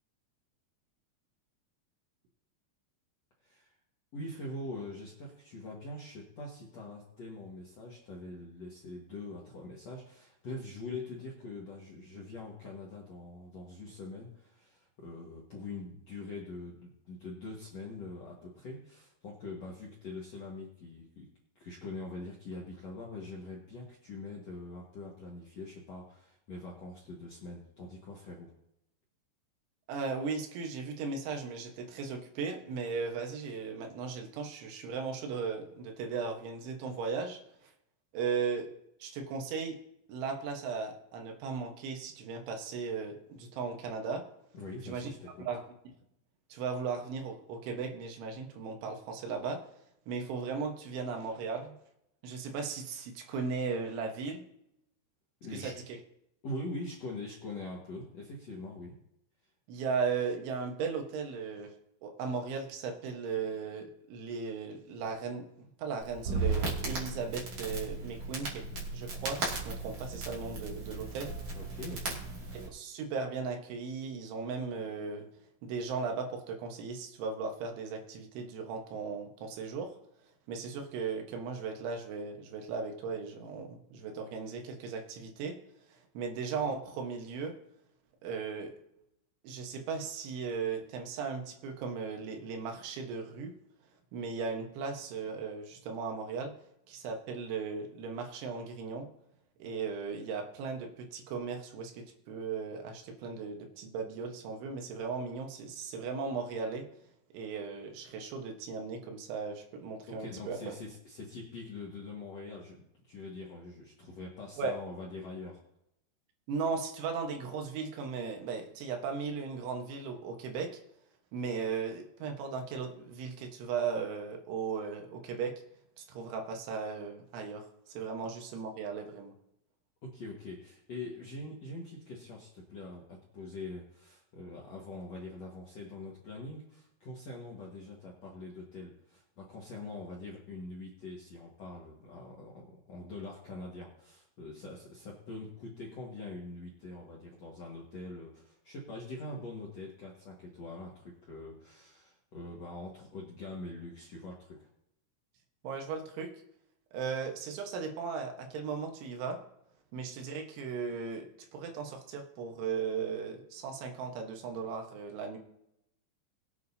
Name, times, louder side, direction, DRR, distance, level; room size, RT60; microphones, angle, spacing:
voice 1, 3.4-3.7 4.1-21.3 21.6-28.5 44.5-45.5 55.4-55.7 56.4-59.0 71.5-72.2 110.1-115.6 130.0-154.7, left 2 dB, 60° left, -3 dB, 1.7 m, -44 dB
voice 2, 29.9-37.7 38.1-38.7 39.0-39.8 40.1-44.3 44.8-45.1 45.4-45.6 46.5-49.6 50.1-51.7 52.2-54.4 55.5-56.0 59.7-61.7 62.0-68.7 68.9-71.3 72.5-75.3 75.6-79.9 80.5-85.6 85.9-87.6 88.2-88.7 89.4-93.5 94.1-96.5 96.9-99.1 99.6-106.9 107.3-110.8 114.6-114.8 116.5-120.7 121.3-125.5 126.0-129.3 155.6-156.3 156.9-159.4 159.9-165.4, right 5 dB, 80° right, 3 dB, 3.7 m, -37 dB
Crackle, 66.0-72.7, right 3 dB, 40° right, 3.0 m, -36 dB
21.5 x 9.1 x 2.8 m, 0.80 s
omnidirectional pair, 5.5 m